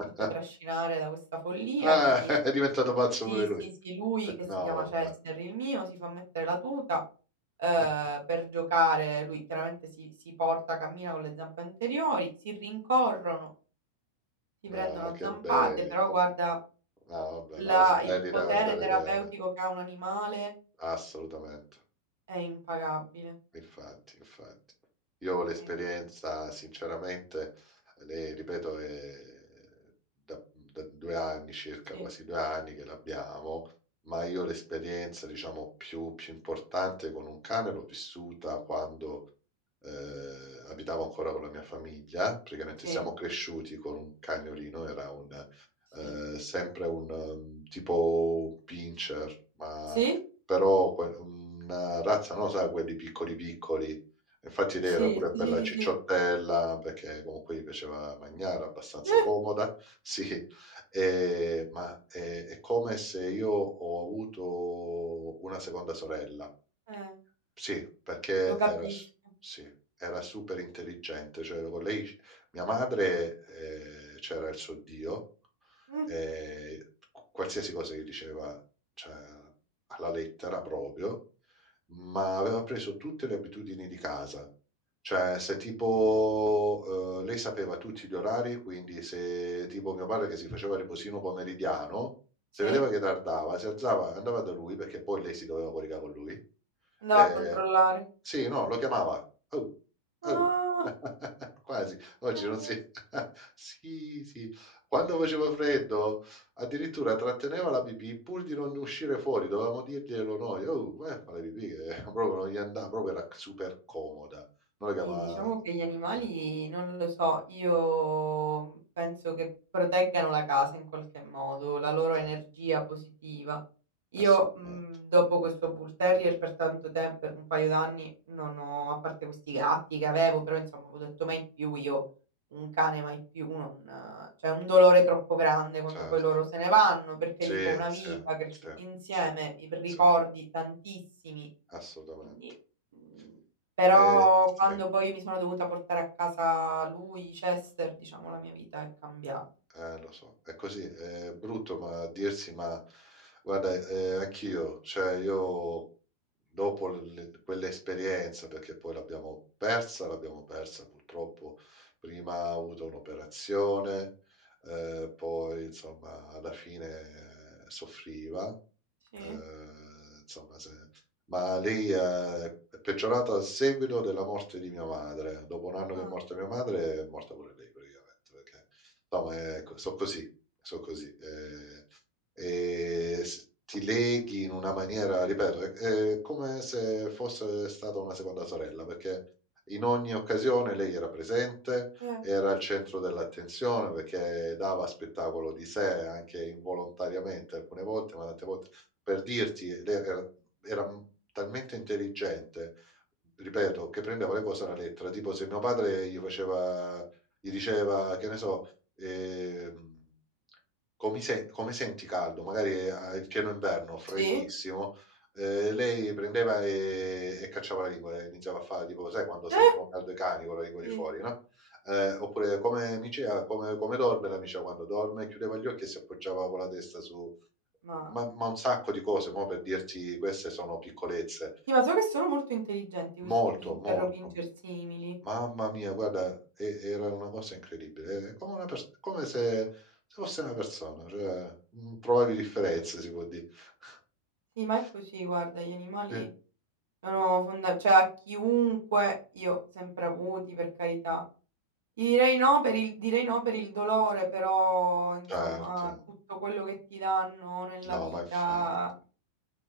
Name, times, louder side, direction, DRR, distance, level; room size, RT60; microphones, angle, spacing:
voice 1, 0.7-1.2 1.4-2.0 3.3-7.0 7.6-10.1 10.4-13.5 14.6-16.6 17.6-20.5 22.3-23.3 31.9-32.1 42.8-43.1 46.0-46.2 49.9-50.2 55.0-55.9 59.0-59.3 66.9-67.2 68.5-69.0 75.9-76.1 92.6-92.8 97.0-98.0 100.2-100.9 102.4-102.7 115.0-119.5 119.7-123.6 124.1-132.0 132.5-141.0 141.2-141.5 142.3-142.5 143.1-143.3 143.8-149.4 169.1-169.4 175.9-176.1 192.0-192.2 214.2-214.4 219.5-219.7 220.8-221.1 227.8-228.1 231.7-233.3 233.7-235.2 244.6-246.3 247.0-251.2 252.0-255.9 256.3-258.9, right 2 dB, 60° right, 1 dB, 0.6 m, -29 dB
voice 2, 1.8-3.6 4.4-5.1 14.7-15.9 17.1-19.2 20.8-21.6 23.8-23.9 24.2-24.5 25.2-27.5 28.0-29.4 30.5-33.6 34.1-39.2 39.8-45.4 45.9-50.0 50.5-53.9 54.4-66.5 67.6-69.0 69.4-69.7 70.0-75.2 76.1-76.8 77.3-78.6 79.0-79.5 79.9-81.2 81.9-84.4 85.0-92.1 92.5-96.4 97.1-97.6 98.3-99.2 99.5-99.7 100.2-100.5 101.7-102.8 103.1-114.4 114.8-115.5 116.1-116.2 122.2-122.3 135.9-136.2 137.4-138.2 138.6-138.8 139.1-139.2 139.9-140.0 141.7-142.3 143.9-144.2 149.7-150.2 150.6-155.8 156.5-164.1 164.6-168.6 169.2-170.8 171.3-172.5 172.8-178.0 178.3-178.4 179.1-180.2 180.6-181.8 182.4-183.4 183.7-189.2 189.7-191.8 192.2-198.8 199.1-200.2 200.6-201.0 201.3-202.7 203.4-207.0 207.4-208.6 209.0-210.1 211.0-215.0 215.3-219.5 219.9-221.3 221.8-227.3 228.1-231.5 233.2-234.1 235.2-239.8 240.1-244.0 246.1-246.2 255.3-256.0 257.8-258.6, equal, 10° right, 0 dB, 0.8 m, -33 dB
2.2 x 2.0 x 3.4 m, 0.34 s
figure-of-eight pair, 90°, 0 cm